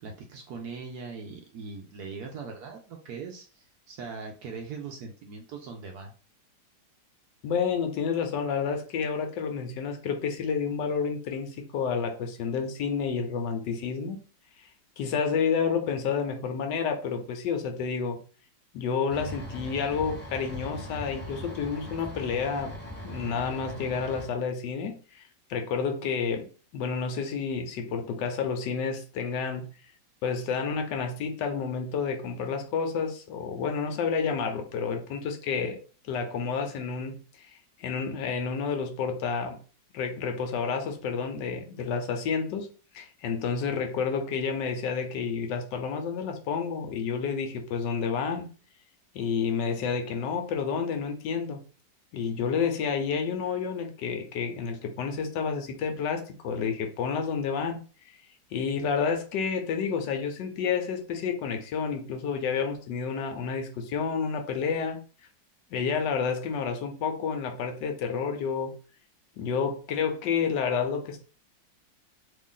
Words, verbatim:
platiques con ella y, y le digas la verdad, lo que es. O sea, que dejes los sentimientos donde van. Bueno, tienes razón, la verdad es que ahora que lo mencionas, creo que sí le di un valor intrínseco a la cuestión del cine y el romanticismo. Quizás debí de haberlo pensado de mejor manera, pero pues sí, o sea, te digo, yo la sentí algo cariñosa, incluso tuvimos una pelea nada más llegar a la sala de cine. Recuerdo que, bueno, no sé si, si por tu casa los cines tengan, pues te dan una canastita al momento de comprar las cosas, o bueno, no sabría llamarlo, pero el punto es que la acomodas en un, en un, en uno de los porta re- reposabrazos, perdón, de, de los asientos. Entonces recuerdo que ella me decía de que, ¿y las palomas dónde las pongo? Y yo le dije, pues ¿dónde van? Y me decía de que no, pero ¿dónde? No entiendo. Y yo le decía, ahí hay un hoyo en el que, que- en el que pones esta basecita de plástico. Le dije, ponlas donde van. Y la verdad es que te digo, o sea, yo sentía esa especie de conexión, incluso ya habíamos tenido una, una discusión, una pelea. Ella la verdad es que me abrazó un poco en la parte de terror. Yo, yo creo que la verdad lo que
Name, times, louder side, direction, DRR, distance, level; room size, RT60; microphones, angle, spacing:
voice 1, 0.0-6.1, right 5 dB, 70° right, 3 dB, 0.9 m, -40 dB
voice 2, 7.4-14.2 15.0-18.2 18.7-22.7 23.0-25.2 25.5-26.5 26.7-29.7 30.2-35.8 36.0-37.5 37.8-39.6 39.9-42.7 42.9-48.4 49.1-51.6 52.1-57.8 58.5-65.0 65.7-68.8 69.4-71.2, left 6 dB, 75° left, 5 dB, 1.2 m, -30 dB
sound 1, 19.1-24.3, equal, 10° left, 0.5 m, -40 dB
3.1 x 2.5 x 3.7 m, 0.37 s
omnidirectional pair, 2.0 m